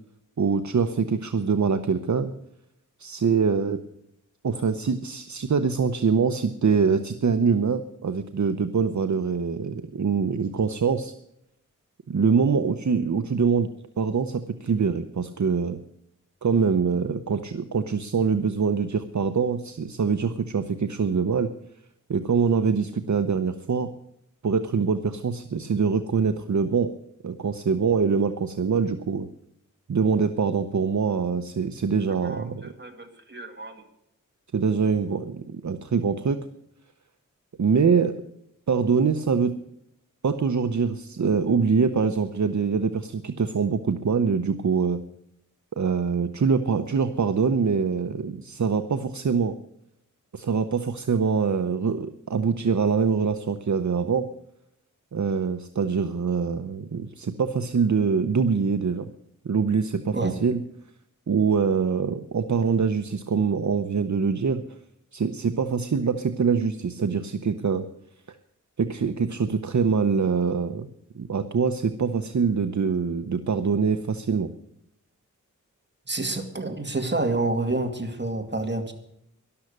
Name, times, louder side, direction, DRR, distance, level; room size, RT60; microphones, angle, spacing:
voice 1, 0.4-2.3 3.0-3.8 4.4-11.1 12.1-13.7 14.0-15.8 16.4-21.5 22.1-23.9 24.4-26.9 27.2-29.3 29.9-32.7 34.5-36.4 37.6-38.2 38.7-39.6 40.2-45.0 45.8-49.6 50.3-54.3 55.1-59.1 59.4-60.6 61.3-64.6 65.1-67.9 68.8-70.9 71.2-74.5, right 5 dB, 65° right, 9 dB, 0.8 m, -24 dB
voice 2, 32.1-33.8 60.1-60.4 76.1-78.9, right 2 dB, 35° right, 4 dB, 2.3 m, -29 dB
12.5 x 12.0 x 6.5 m, 0.75 s
wide cardioid pair, 80°, 31 cm